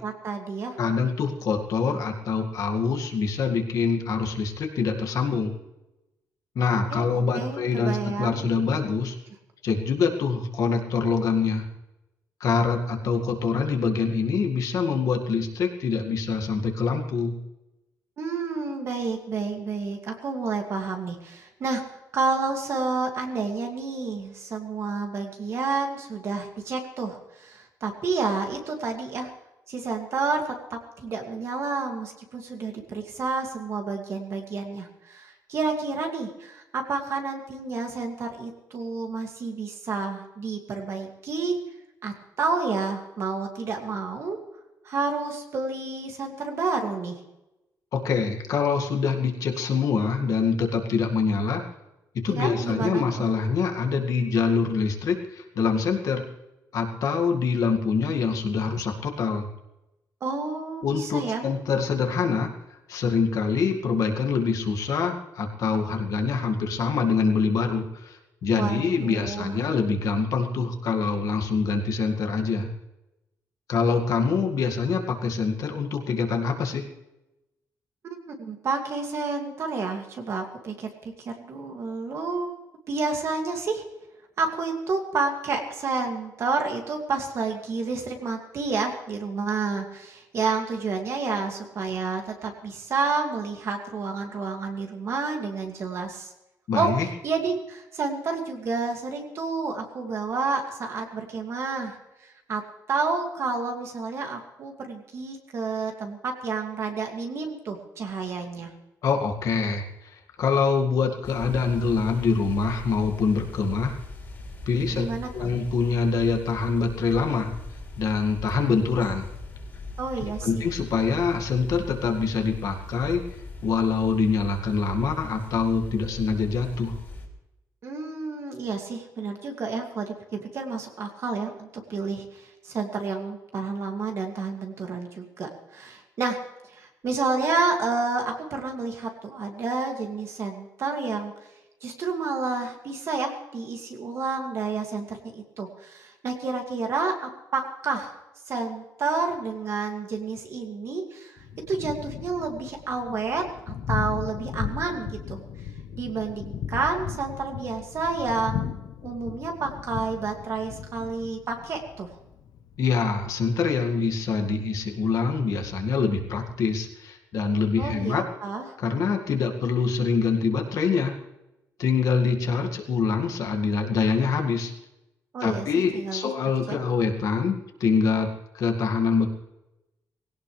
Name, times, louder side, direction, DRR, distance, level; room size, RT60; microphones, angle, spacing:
voice 1, 0.0-0.8 6.9-7.1 7.3-8.4 18.2-21.8 22.1-29.3 29.7-30.4 30.7-41.6 42.0-44.4 44.8-47.2 52.3-53.2 60.2-61.4 68.6-69.6 78.0-82.6 82.9-83.8 84.4-96.3 96.7-96.9 97.2-102.6 102.9-108.7 114.7-115.5 120.0-120.7 127.8-136.4 136.7-141.3 141.8-147.2 147.5-148.1 148.5-155.7 156.0-158.8 159.0-162.1 167.8-168.7 175.3-176.3 176.7-176.8, right 4 dB, 45° right, 3 dB, 2.4 m, -30 dB
voice 2, 0.8-5.5 6.6-9.2 9.6-11.7 12.4-17.3 47.9-51.6 52.1-56.2 56.7-59.5 60.8-62.5 62.9-72.7 73.7-76.9 96.7-97.1 109.0-114.0 114.7-115.1 115.3-117.5 118.0-119.3 120.4-123.2 123.6-127.0 162.8-168.3 168.8-171.1 171.8-174.7 175.4-179.3, left 5 dB, 65° left, 3 dB, 2.1 m, -25 dB
sound 1, 111.2-127.3, left 3 dB, 30° left, 3.4 m, -40 dB
Thunder, 151.4-166.7, left 9 dB, 85° left, 0.9 m, -37 dB
20.0 x 17.5 x 3.4 m, 0.96 s
wide cardioid pair, 175°, 6 cm